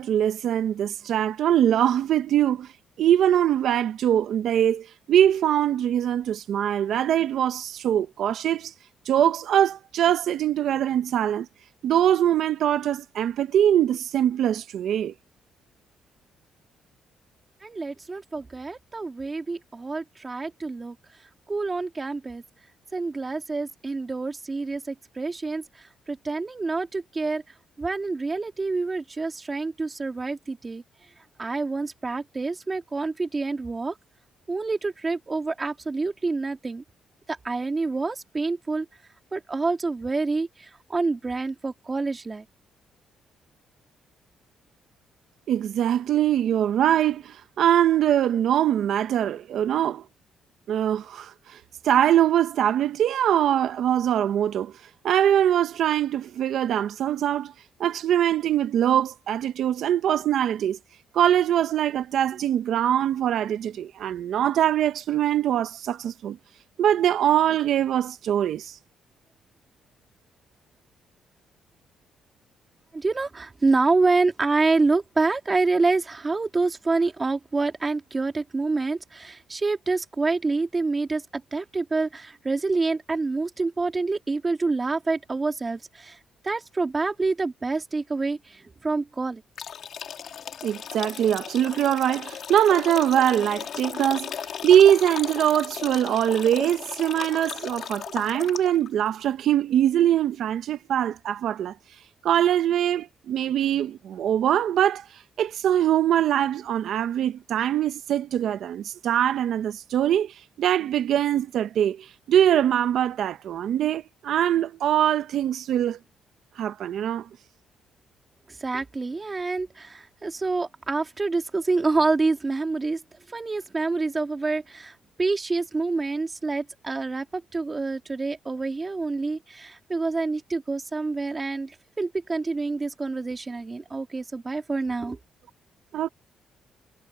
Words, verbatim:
to listen, distract, or laugh with you. Even on bad jo- days, we found reason to smile, whether it was through gossips, jokes, or just sitting together in silence. Those moments taught us empathy in the simplest way. And let's not forget the way we all tried to look cool on campus. Sunglasses, indoors, serious expressions, pretending not to care when in reality we were just trying to survive the day. I once practiced my confident walk only to trip over absolutely nothing. The irony was painful but also very on brand for college life. Exactly, you're right. And uh, no matter, you know, uh, style over stability or was our motto. Everyone was trying to figure themselves out, experimenting with looks, attitudes, and personalities. College was like a testing ground for identity, and not every experiment was successful, but they all gave us stories. And you know, now when I look back, I realize how those funny, awkward, and chaotic moments shaped us quietly. They made us adaptable, resilient, and most importantly, able to laugh at ourselves. That's probably the best takeaway from college. Exactly, absolutely all right. No matter where life takes us, these antidotes will always remind us of a time when laughter came easily and friendship felt effortless. College way may be over, but it's a humor lives on every time we sit together and start another story that begins the day. Do you remember that one day? And all things will happen, you know. Exactly, and so after discussing all these memories, the funniest memories of our precious moments, let's uh, wrap up to uh, today over here only because I need to go somewhere and we will be continuing this conversation again. Okay, so bye for now.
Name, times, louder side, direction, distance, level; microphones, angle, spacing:
voice 1, 0.0-2.7 3.0-8.7 9.1-11.5 11.8-15.1 45.5-50.0 50.7-54.7 55.0-57.5 57.8-60.8 61.1-66.4 66.8-68.8 90.6-101.7 102.2-105.1 105.4-116.0 116.6-117.3 135.9-136.1, right 10 dB, 70° right, 0.9 m, -23 dB
voice 2, 17.6-20.9 21.5-22.4 22.9-27.4 27.8-30.8 31.4-33.9 34.5-36.8 37.3-38.9 39.3-42.4 72.9-81.2 81.5-86.2 86.4-89.4 118.5-123.0 123.3-135.2, right 3 dB, 25° right, 3.0 m, -27 dB
sound 1, 89.6-98.9, left 8 dB, 65° left, 3.0 m, -36 dB
cardioid pair, 90°, 0 cm